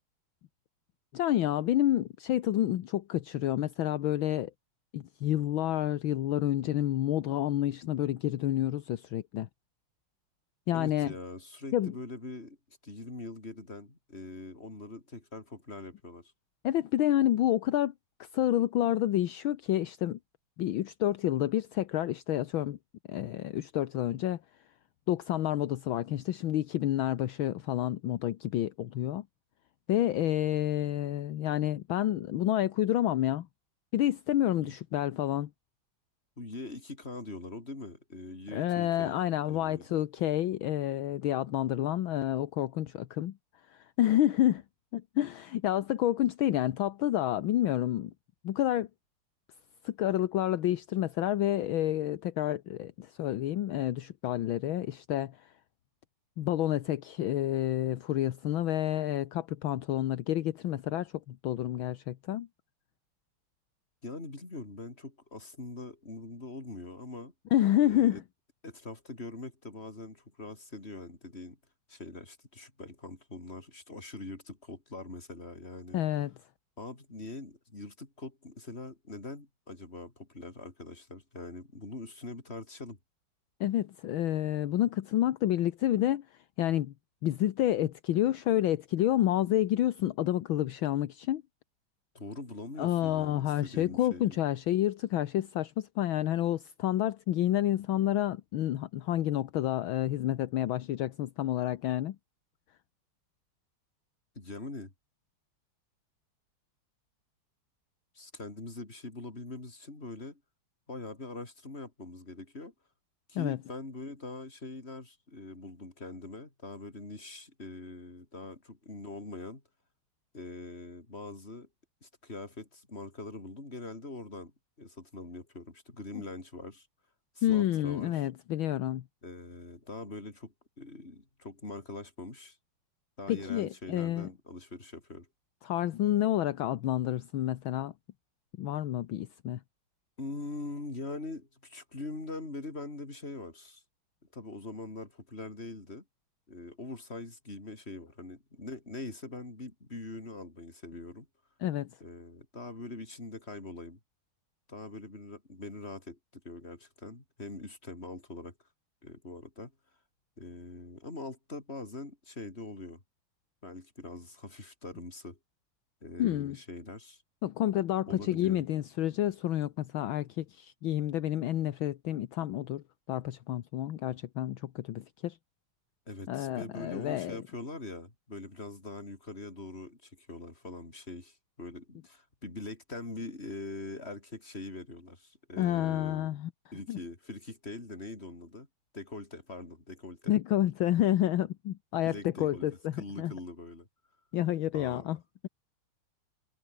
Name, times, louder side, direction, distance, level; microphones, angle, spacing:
voice 1, 1.1-4.5 4.9-9.5 10.7-11.1 11.7-11.9 16.6-17.9 18.2-20.2 20.6-22.8 23.1-24.4 25.1-29.2 29.9-33.5 33.9-35.5 38.5-43.4 43.7-44.6 44.9-48.1 48.4-48.9 49.8-55.5 56.4-62.5 67.5-68.2 75.9-76.3 83.6-86.9 87.2-91.4 92.8-102.2 113.3-113.6 127.4-129.0 133.3-134.3 135.6-137.9 138.6-139.6 151.6-151.9 166.2-166.6 167.4-175.4 176.3-177.4 185.6-186.5 186.9-187.0 190.3-193.3 194.3-195.2, left 13 dB, 70° left, 1.7 m, -29 dB
voice 2, 10.7-12.6 12.8-16.3 34.6-34.7 36.4-39.2 39.5-39.9 64.0-67.3 67.8-68.2 68.6-71.6 71.9-76.0 76.8-83.0 92.1-94.4 104.4-104.9 108.1-110.4 110.9-112.7 113.3-119.6 120.3-121.7 122.0-124.5 124.8-126.9 127.4-128.3 129.2-132.6 133.2-135.3 140.2-143.8 144.3-146.0 146.5-151.3 152.0-154.0 154.7-158.5 159.0-159.7 160.4-163.0 163.6-165.4 166.0-167.2 168.1-168.6 176.1-186.3 186.7-188.7 188.9-190.3 192.0-192.7 192.9-193.9 194.7-195.2, left 2 dB, 30° left, 4.2 m, -43 dB
omnidirectional pair, 2.4 m